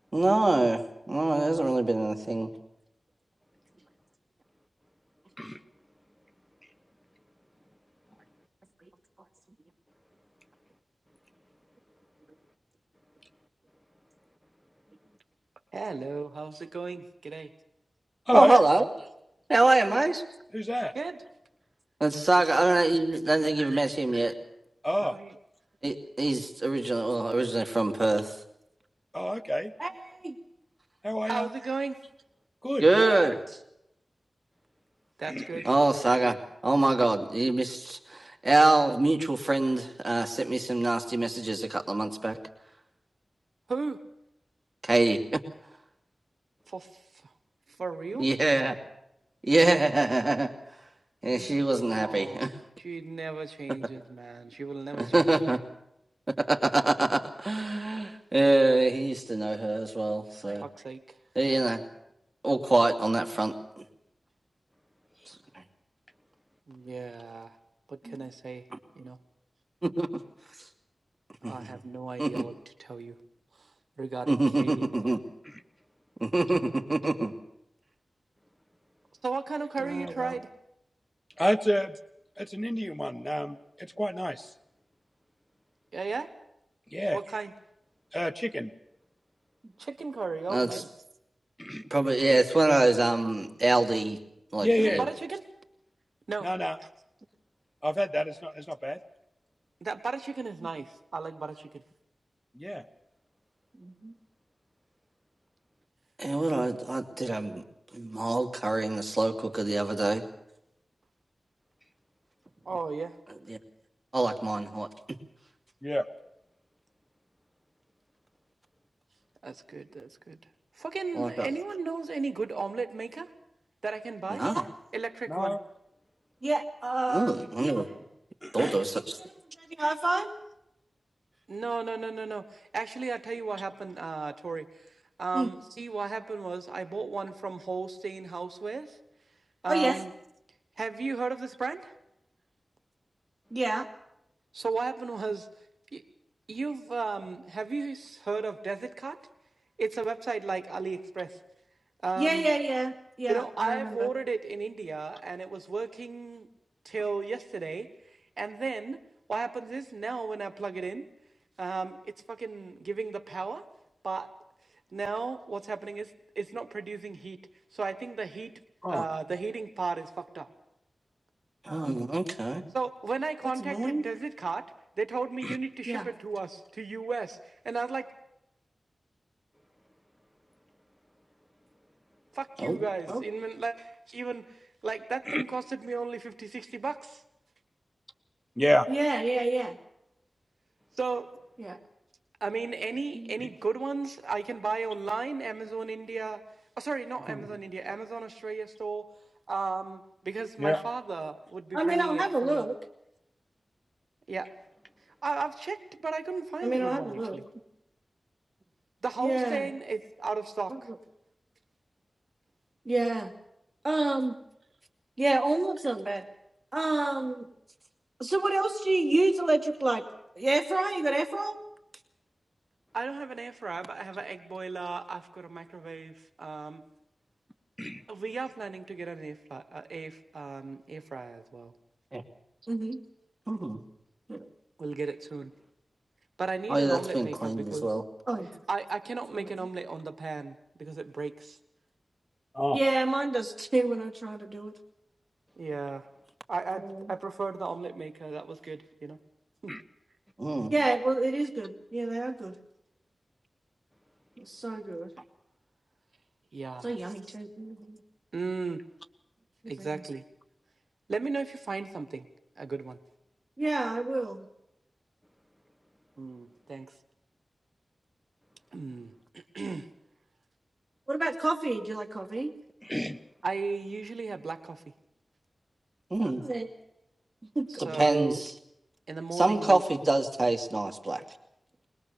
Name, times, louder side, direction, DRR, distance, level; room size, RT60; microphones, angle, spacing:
voice 1, 0.1-2.5 18.3-18.9 19.5-20.2 22.0-24.4 25.8-28.4 29.8-30.4 32.8-33.6 35.6-36.4 36.6-42.4 44.8-45.4 48.2-48.8 49.4-50.5 51.2-52.6 54.9-55.6 56.3-60.6 61.3-61.8 62.4-63.8 65.3-65.6 68.0-68.2 68.7-68.8 69.8-70.2 70.6-70.7 71.4-71.8 72.2-72.5 74.3-75.2 76.2-77.3 79.8-80.3 90.5-90.8 91.9-94.2 94.5-95.1 103.8-104.1 106.2-107.6 107.9-110.2 113.5-113.6 114.1-114.9 121.1-121.5 124.4-124.7 126.4-127.9 128.5-129.3 129.6-130.3 135.3-135.5 139.7-140.0 143.5-143.9 152.2-152.9 153.2-154.1 171.6-172.6 173.6-174.1 175.9-176.1 182.6-182.8 183.1-183.2 188.9-189.8 191.6-191.8 193.1-193.3 197.3-197.4 201.7-202.7 206.6-207.4 209.2-209.6 212.9-213.3 213.8-214.4 215.2-216.2 216.7-217.5 218.2-220.0 220.4-221.6 232.1-232.2 232.7-233.0 233.5-233.8 234.3-234.4 236.7-238.5 242.7-244.7 246.8-247.1 250.4-252.6 254.4-255.1 256.8-258.0 259.8-260.0 263.6-264.5 271.1-272.5 276.1-276.7 277.6-278.5 279.3-281.2, right 2 dB, 35° right, 4 dB, 2.6 m, -26 dB
voice 2, 15.7-17.5 19.8-19.9 20.9-21.2 23.6-23.8 25.0-25.4 31.3-32.0 35.2-35.7 36.2-36.3 43.7-44.0 46.7-47.3 47.8-48.3 51.9-52.4 52.8-55.3 60.6-61.2 66.7-67.6 67.9-68.6 69.0-69.2 71.5-72.5 72.8-73.2 73.6-73.7 74.0-74.9 79.2-80.5 85.9-86.3 87.1-87.5 89.8-90.9 92.3-92.4 94.8-95.4 96.3-96.5 96.8-96.9 99.8-101.8 112.6-113.2 119.4-120.4 120.7-123.3 123.8-124.5 124.9-125.6 131.5-134.7 135.2-139.0 139.6-140.1 140.8-141.9 144.5-145.5 145.9-146.0 146.5-149.2 149.8-151.4 152.0-152.5 153.3-156.5 156.8-157.9 158.4-159.0 159.3-161.0 161.6-163.6 164.0-164.3 164.9-167.4 167.7-168.5 168.9-170.5 172.7-174.6 175.0-178.1 182.3-187.2 190.9-191.3 192.4-196.4 196.8-199.1 199.5-202.7 204.3-204.5 205.2-207.5 209.0-210.9 222.9-226.8 228.1-231.7 234.8-235.5 236.4-237.9 238.7-241.6 245.6-246.1 246.5-249.2 249.6-249.7 256.5-257.4 258.3-258.8 259.7-260.2 261.1-262.3 262.6-263.0 266.2-266.9 268.7-269.9 273.4-274.8 277.7-278.4 279.1-279.8, right 4 dB, 75° right, 9 dB, 1.3 m, -35 dB
voice 3, 18.3-18.6 20.5-20.9 24.8-25.1 29.1-29.7 31.0-31.5 32.6-32.8 35.3-35.6 81.4-81.9 82.4-84.5 86.9-87.2 88.1-88.7 91.6-91.8 94.6-95.0 96.4-96.8 97.8-99.0 102.6-102.8 115.8-116.0 125.3-125.6 128.4-128.8 168.8-169.0 175.4-175.6 185.3-185.4 188.6-188.9 200.6-200.8 227.8-228.0 242.5-242.8 249.7-249.8 272.8-273.2, equal, 10° left, 10 dB, 1.2 m, -28 dB
21.5 x 21.0 x 6.9 m, 0.80 s
wide cardioid pair, 60°, 0 cm